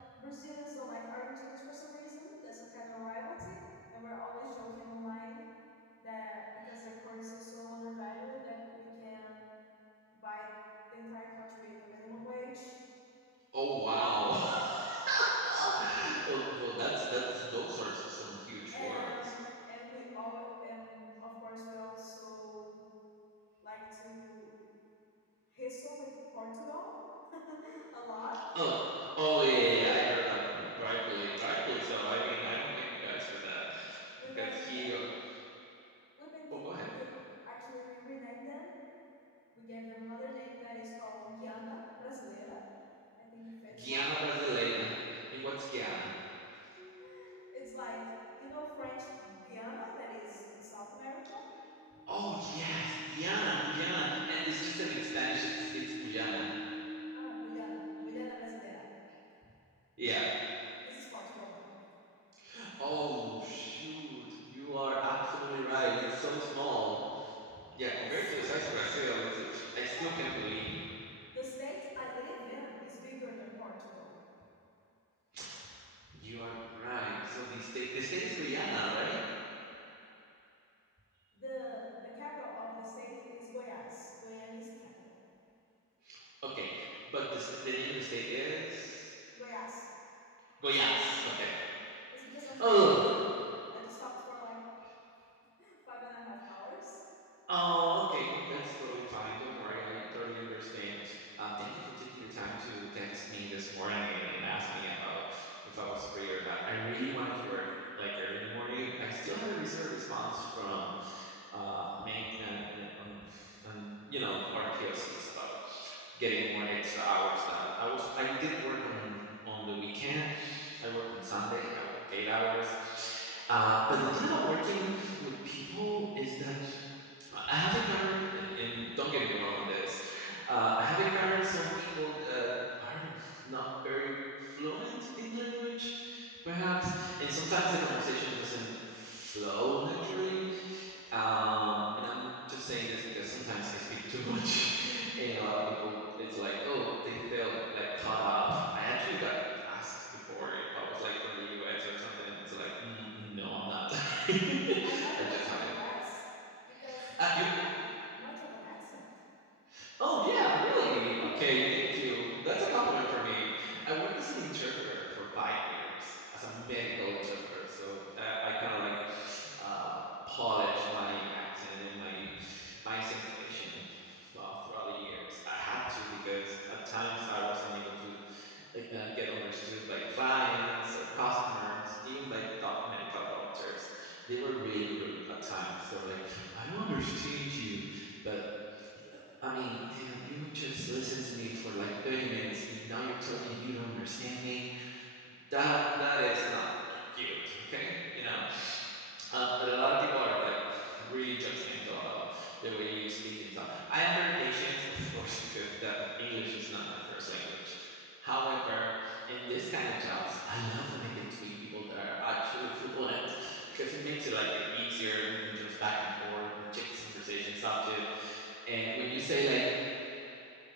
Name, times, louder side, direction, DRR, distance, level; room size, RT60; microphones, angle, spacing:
voice 1, 0.2-5.5 6.0-9.4 10.1-10.6 10.9-12.7 18.7-22.9 23.6-24.5 25.5-27.0 27.3-28.5 29.5-30.0 34.2-35.0 36.2-38.8 39.5-42.7 43.2-44.2 47.0-51.5 57.1-58.9 60.8-61.7 67.8-68.5 69.9-70.4 71.3-74.2 81.3-85.2 89.3-89.9 90.6-91.5 92.1-94.7 95.6-97.0 154.8-156.2 156.6-157.8 158.1-159.0, left 1 dB, 50° left, -6 dB, 6.3 m, -45 dB
voice 2, 13.5-19.0 28.5-34.1 34.4-35.1 36.6-36.9 43.8-46.1 52.1-56.5 60.0-60.3 62.4-67.3 67.7-70.8 75.3-75.6 76.2-79.2 86.0-86.2 86.4-89.1 90.6-91.6 92.6-93.0 97.5-107.6 108.0-119.1 119.4-126.8 127.3-132.5 132.8-149.3 149.6-149.9 150.3-155.5 156.7-157.4 159.7-188.4 188.7-188.9 189.1-195.0 195.5-196.6 197.1-198.8 199.2-219.7, right 2 dB, 50° right, -6 dB, 3.4 m, -35 dB
sound 1, 46.8-49.4 51.6-58.3, equal, 5° right, 0.8 m, -46 dB
27.5 x 21.5 x 4.7 m, 2.7 s
head